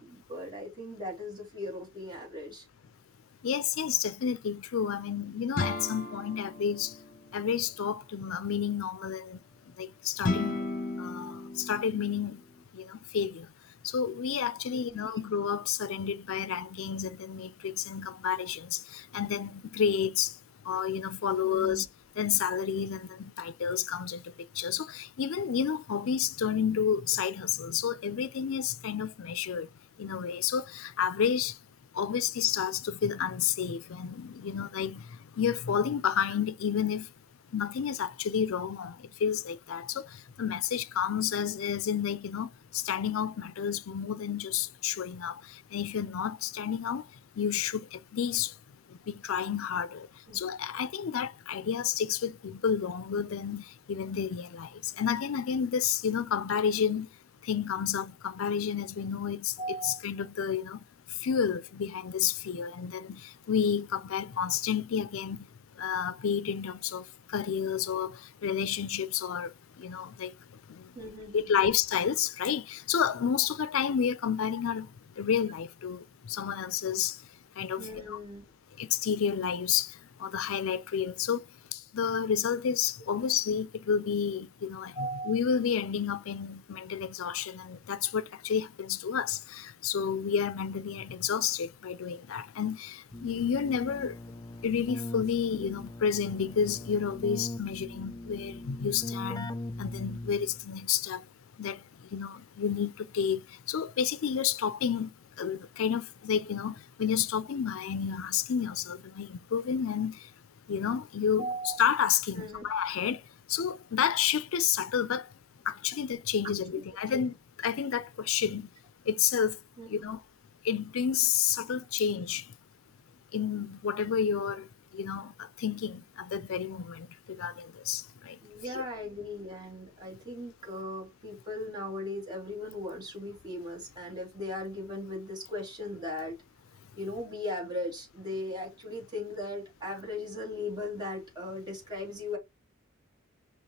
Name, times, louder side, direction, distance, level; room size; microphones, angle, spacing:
voice 1, 0.0-2.7 14.7-15.1 21.4-21.8 50.3-50.4 59.6-60.0 70.9-71.7 77.8-78.5 84.9-85.3 111.3-111.8 112.3-112.6 119.8-120.1 128.4-136.4 137.0-142.4, left 1 dB, 20° right, 2.6 m, -38 dB
voice 2, 3.4-6.9 7.3-9.4 9.8-10.6 11.0-12.4 12.7-13.5 13.8-20.3 20.7-21.9 22.2-24.2 24.5-29.7 30.0-31.6 31.9-35.0 35.4-37.1 37.5-47.0 47.4-48.5 49.1-50.1 50.3-57.1 57.4-60.8 61.2-65.5 65.8-69.5 69.8-70.3 70.7-70.9 71.3-74.9 75.2-77.2 77.6-78.2 78.8-79.9 80.2-81.4 81.7-94.1 94.6-99.5 99.8-101.2 101.6-101.8 102.1-103.4 103.7-105.1 105.4-110.2 110.7-113.2 113.5-115.3 115.7-118.7 119.1-119.6 119.9-120.2 120.6-122.4 123.3-124.7 124.9-127.1 127.4-128.4 128.7-128.8, left 8 dB, 85° left, 0.4 m, -30 dB
sound 1, 5.6-7.6 10.2-12.4, left 2 dB, 40° left, 0.8 m, -35 dB
Keyboard (musical), 93.1-100.7, left 2 dB, 20° left, 0.4 m, -40 dB
5.7 x 3.0 x 2.9 m
head